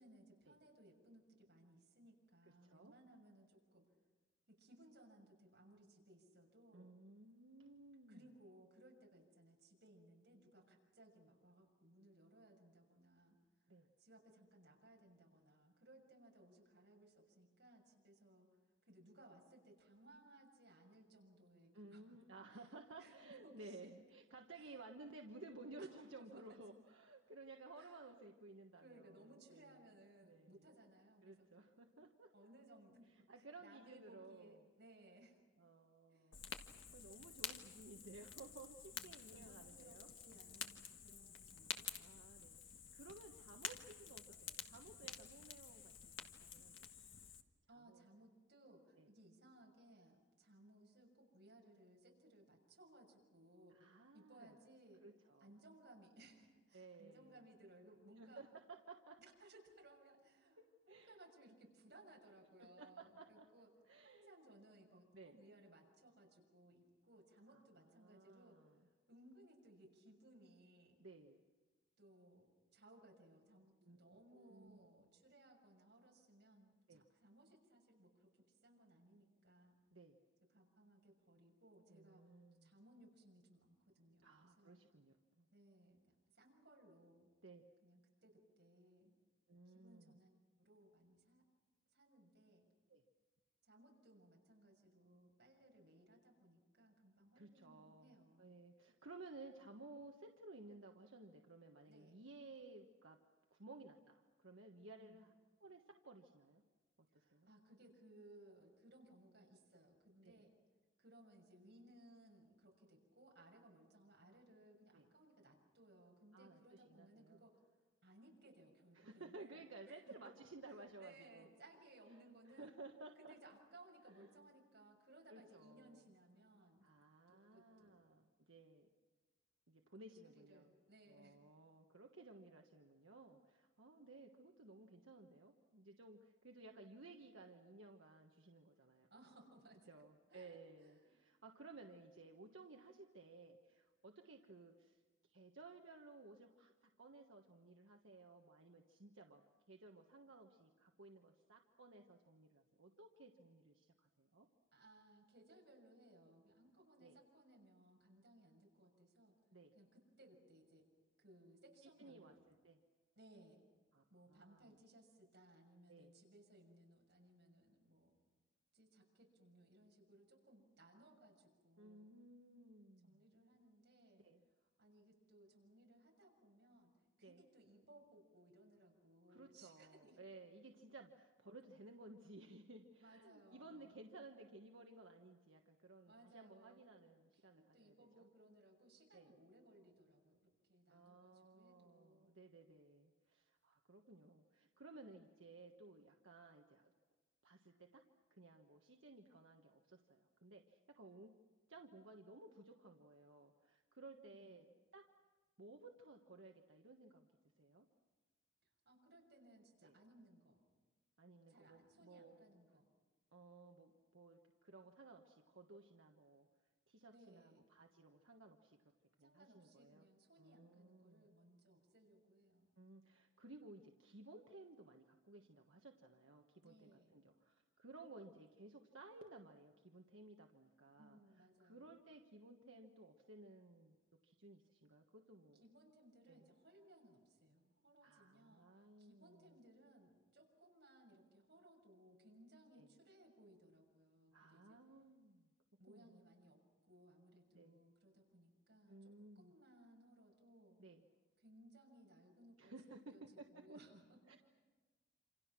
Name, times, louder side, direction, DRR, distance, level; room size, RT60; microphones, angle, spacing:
voice 1, 0.0-3.8 4.5-6.9 8.1-13.4 14.0-18.5 18.8-22.0 22.5-23.9 24.6-24.8 25.8-26.4 27.7-28.1 28.8-31.5 32.3-33.3 33.6-35.4 36.1-36.4 38.9-41.9 47.7-55.0 55.4-58.4 59.4-63.7 64.0-68.5 68.8-71.0 72.0-79.7 80.5-82.2 82.6-84.8 85.5-86.0 86.3-87.3 87.8-89.2 89.6-91.4 91.9-92.6 93.6-98.5 101.9-102.1 105.0-105.2 107.1-110.5 111.0-117.6 118.0-120.1 121.0-122.7 123.2-126.9 127.3-128.0 130.2-131.4 139.1-139.9 140.3-141.2 154.7-159.3 159.7-160.8 161.2-162.4 163.2-163.6 164.1-168.2 168.7-172.1 173.0-174.2 174.8-176.9 177.2-180.2 183.0-184.0 186.1-186.8 187.3-192.3 204.3-204.7 208.8-210.7 211.5-212.9 217.1-217.7 219.2-222.7 226.6-227.2 231.0-231.9 235.6-244.8 245.8-250.8 251.4-252.7 253.1-253.2 253.5-254.3, right 1 dB, 60° right, 0 dB, 6.6 m, -65 dB
voice 2, 2.5-3.0 6.7-8.2 13.7-13.9 21.7-29.9 30.2-30.6 31.2-32.3 33.1-34.6 35.6-36.5 36.9-40.1 41.9-46.8 47.7-48.0 49.0-49.1 53.7-54.6 55.0-55.5 56.7-57.4 58.2-59.2 60.9-61.2 62.6-63.5 63.9-64.3 65.1-65.3 67.5-68.8 71.0-71.4 73.8-74.9 76.9-77.0 79.9-80.2 81.9-82.7 84.2-85.5 87.4-87.6 89.5-90.1 92.9-93.0 97.3-103.2 103.5-105.3 105.6-106.6 107.1-107.5 110.2-110.5 114.9-115.1 116.3-117.4 118.9-121.5 122.4-123.3 125.3-126.1 126.8-128.9 129.7-130.7 131.1-139.1 139.9-145.0 145.3-154.5 157.0-157.2 159.5-159.7 162.0-162.8 163.9-164.8 165.9-166.1 171.8-173.2 174.1-174.4 177.2-177.4 179.3-188.3 189.1-189.3 190.9-196.9 197.4-198.0 198.3-201.3 201.7-205.1 205.6-207.3 207.6-207.9 209.8-210.0 211.2-212.5 213.3-216.5 216.9-218.8 219.2-220.1 220.4-221.3 222.8-234.0 234.2-235.6 236.3-236.5 238.0-239.6 242.7-242.9 244.3-245.5 245.9-246.3 247.5-247.8 248.9-249.5 250.8-251.0 252.6-253.8 254.3-254.4, right 2 dB, 90° right, 3 dB, 1.4 m, -58 dB
Fire, 36.3-47.4, left 8 dB, 80° left, 1.7 m, -51 dB
27.5 x 27.5 x 6.2 m, 1.2 s
head